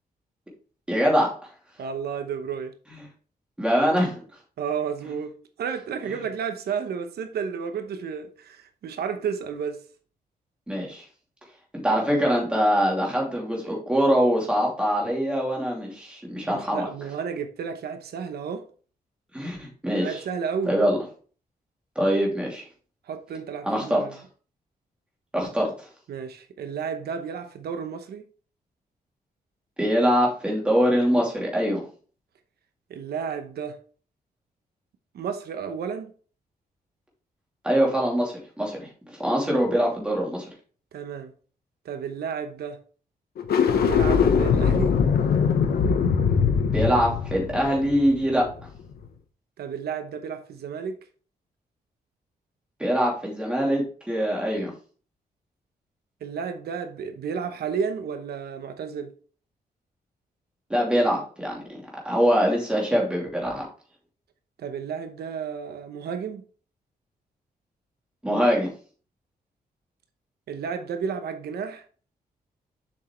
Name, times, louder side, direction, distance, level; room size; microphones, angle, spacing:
voice 1, 0.9-1.4 3.6-4.2 10.7-11.0 11.7-16.9 19.3-20.2 20.7-21.0 22.0-22.7 23.6-24.2 25.3-25.7 29.8-31.8 37.6-38.9 39.2-40.5 46.7-48.5 52.8-54.7 60.7-63.7 68.2-68.7, equal, 5° right, 2.8 m, -23 dB
voice 2, 1.8-2.7 4.6-9.8 16.5-18.7 20.0-20.8 23.1-24.1 26.1-28.2 32.9-33.8 35.1-36.1 40.9-41.3 41.8-42.8 43.7-45.0 49.6-51.0 56.2-59.1 64.6-66.4 70.5-71.8, right 6 dB, 85° right, 0.9 m, -32 dB
sound 1, 43.4-48.7, left 6 dB, 80° left, 1.2 m, -22 dB
7.4 x 6.2 x 3.2 m
wide cardioid pair, 170°, 16 cm